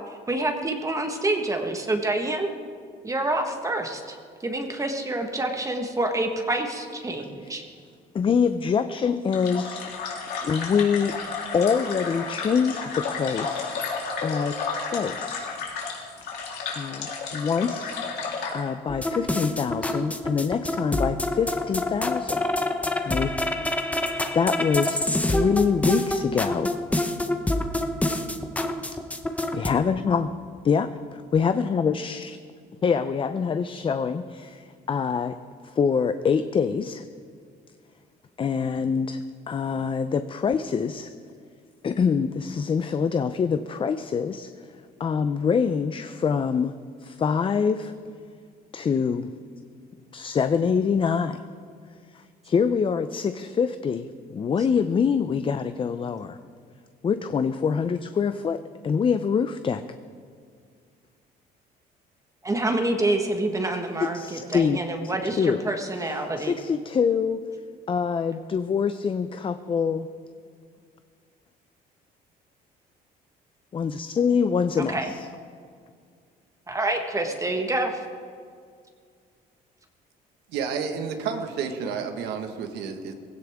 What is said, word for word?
We have people on stage, Ellie. So Diane, you're off first, giving Chris your objection for a price change. The objection is we already changed the price uh, twice. Uh, once uh, by fifteen thousand dollars and the next time by fifty thousand dollars. That was three weeks ago. We haven't had, yeah, we haven't had a, sh yeah, we haven't had a showing uh, for eight days, and uh, the prices. This is in Philadelphia. The prices um, range from five to seven eighty-nine. Here we are at six fifty. What do you mean we got to go lower? We're twenty-four hundred square foot, and we have a roof deck. And how many days have you been on the market, Diane, and what is your personality? sixty-two, uh, divorcing couple. One's a C, one's an okay. F. All right, Chris, there you go. Yeah, I, in the conversation, I, I'll be honest with you, it,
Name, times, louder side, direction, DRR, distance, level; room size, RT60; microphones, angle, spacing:
voice 1, 0.1-2.5 3.0-4.2 4.4-7.6 62.4-66.5 74.8-75.1 76.7-78.0, right 2 dB, 20° right, 4 dB, 1.4 m, -27 dB
voice 2, 8.1-9.9 10.4-13.8 14.2-15.5 16.8-18.0 18.5-22.4 23.0-23.4 24.3-26.7 29.5-30.3 30.6-32.4 32.8-35.4 35.6-37.0 38.4-41.1 41.8-44.7 45.0-46.8 47.0-47.9 48.7-49.3 50.1-51.4 52.1-56.4 57.0-59.8 64.0-64.8 65.4-65.7 66.0-67.5 67.9-70.1 73.7-75.3, left 6 dB, 30° left, 10 dB, 0.5 m, -25 dB
sound 1, 9.3-18.6, left 5 dB, 75° left, 3.5 m, -32 dB
sound 2, 18.9-29.7, left 1 dB, 10° left, 1.0 m, -27 dB
voice 3, 80.5-83.1, right 6 dB, 85° right, 6 dB, 1.5 m, -30 dB
18.0 x 16.5 x 3.6 m, 2.1 s
cardioid pair, 110°, 17 cm